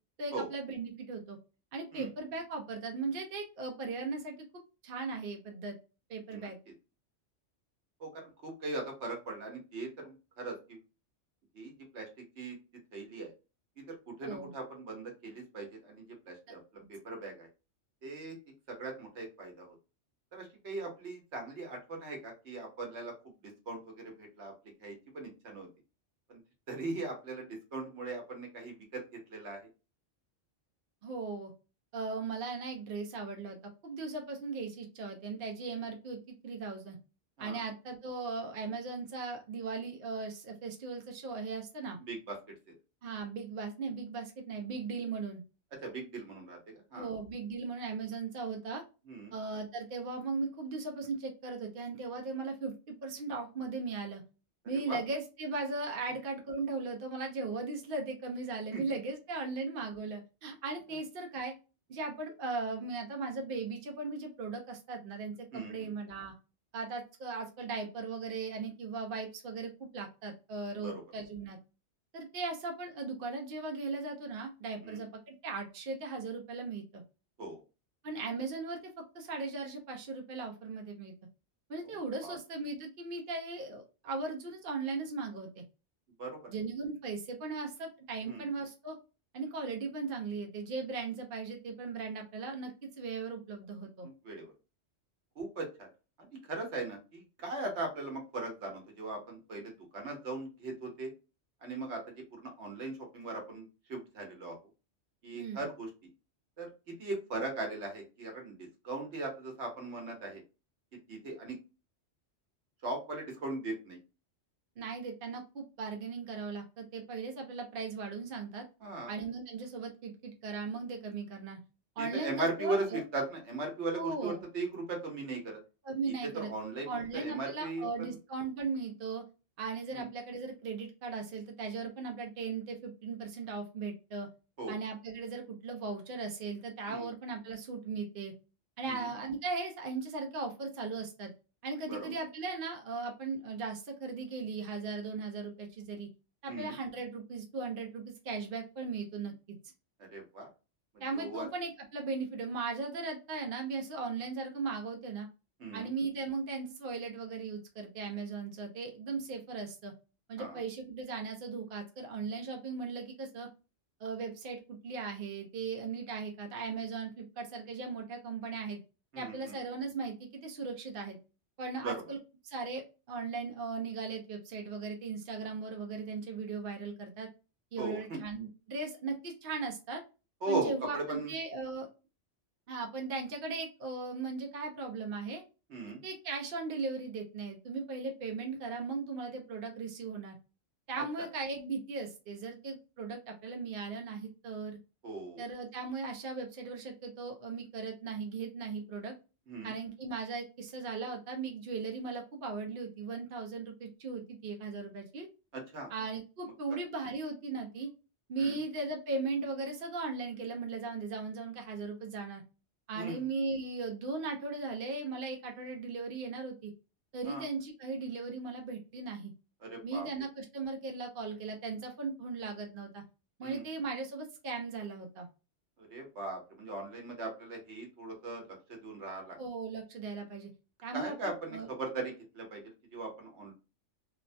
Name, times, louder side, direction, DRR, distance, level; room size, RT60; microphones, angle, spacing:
voice 1, 0.2-1.4 1.7-4.5 4.8-5.8 6.1-6.6 14.2-14.5 16.5-16.6 31.0-31.5 31.9-33.6 33.8-37.0 37.4-42.0 43.0-45.4 46.9-48.8 49.3-54.2 54.7-61.5 61.9-66.3 66.7-71.6 72.1-77.0 78.0-81.1 81.7-85.6 86.5-89.0 89.3-94.1 105.3-105.7 114.8-118.6 119.1-121.6 122.0-123.0 124.0-124.4 125.8-126.5 126.9-129.2 129.6-134.3 134.7-138.3 138.8-141.3 141.6-146.1 146.4-149.6 151.0-155.3 155.7-159.9 160.3-163.5 164.0-168.8 169.2-171.2 171.6-172.2 172.4-177.3 177.7-180.0 180.5-181.9 182.7-185.4 186.0-190.4 190.9-194.8 195.4-199.1 199.6-205.3 205.9-207.9 208.3-212.4 212.9-216.7 217.1-219.3 219.8-223.0 223.4-225.3 229.4-230.5 230.8-231.7, right 4 dB, 55° right, 2 dB, 0.8 m, -38 dB
voice 2, 8.0-10.8 11.5-12.1 12.4-12.6 12.9-13.3 13.9-16.6 16.9-17.5 18.0-18.4 18.7-19.7 20.3-23.1 23.7-24.5 24.8-25.7 26.3-26.4 26.7-29.0 29.3-29.6 37.4-37.6 42.1-42.4 45.8-47.1 49.1-49.3 54.9-55.0 58.7-58.8 60.9-61.0 65.5-65.9 70.8-71.0 74.8-75.0 77.4-77.6 81.8-82.4 86.2-86.4 88.2-88.5 94.0-94.5 95.4-95.9 96.2-101.1 101.6-102.0 102.3-104.6 105.2-106.1 106.6-110.4 111.1-111.6 112.8-114.0 118.8-119.1 122.0-125.6 126.1-128.1 129.9-130.1 134.6-134.8 136.9-137.1 138.8-139.1 141.9-142.1 146.5-146.7 150.0-150.5 150.9-151.5 155.6-155.9 160.4-160.6 169.1-169.6 171.8-172.0 177.8-178.2 180.4-181.3 185.7-186.0 191.0-191.3 195.0-195.4 199.5-199.7 205.5-205.9 208.4-208.6 213.0-213.3 217.2-217.5 219.6-220.1 223.4-223.7 225.8-229.4 230.9-233.5, right 2 dB, 80° right, 2 dB, 1.2 m, -39 dB
3.0 x 2.1 x 2.5 m, 0.31 s
omnidirectional pair, 1.2 m